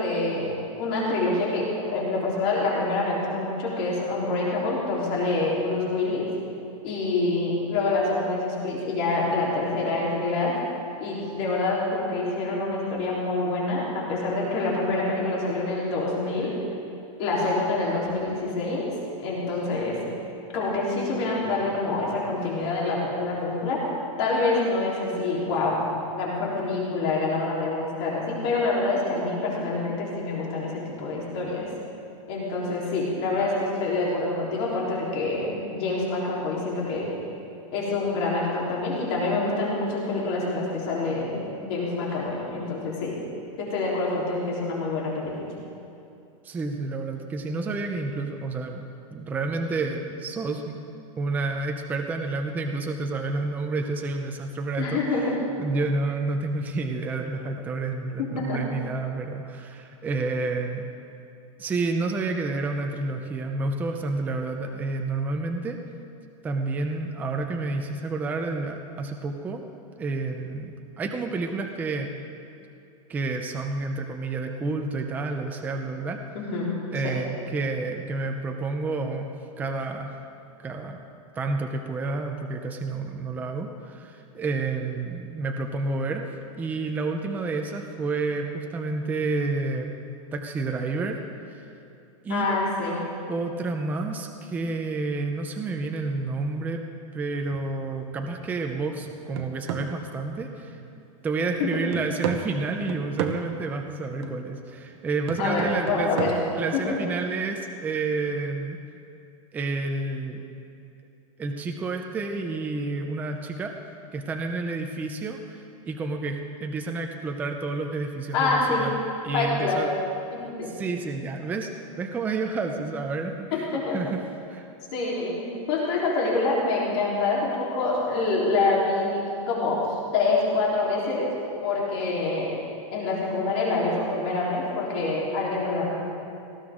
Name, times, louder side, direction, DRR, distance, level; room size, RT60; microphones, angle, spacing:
voice 1, 0.0-6.3 6.8-10.5 11.0-16.5 17.2-18.9 19.2-20.0 20.5-23.8 24.2-25.8 26.2-31.7 32.3-37.1 37.7-41.4 41.7-43.1 43.6-45.5 54.8-55.4 58.2-58.6 76.3-76.7 77.0-77.1 92.3-93.0 105.4-106.3 106.8-106.9 118.3-118.8 119.3-119.8 120.3-120.7 123.7-124.0 124.9-125.4 125.7-129.8 130.1-131.3 131.6-132.6 132.9-136.0, left 3 dB, 45° left, -4 dB, 3.7 m, -26 dB
voice 2, 46.4-48.8 49.1-50.8 51.1-55.3 55.6-60.8 61.6-65.8 66.4-69.6 70.0-72.1 73.1-76.4 76.9-80.1 80.6-81.0 81.3-86.3 86.6-89.9 90.3-91.7 92.2-92.6 93.3-96.8 97.1-100.8 101.2-108.8 109.5-110.4 111.4-113.7 114.1-118.9 119.2-119.9 120.6-124.2 124.5-124.7, right 3 dB, 10° right, 4 dB, 0.6 m, -30 dB
sound 1, 97.5-97.8 98.3-98.5 99.0-101.0 101.3-101.4 101.9-103.6 104.2-104.5 105.3-106.3, right 8 dB, 50° right, 1.0 m, -33 dB
19.0 x 15.0 x 3.7 m, 2.6 s
supercardioid pair, 170°, 18 cm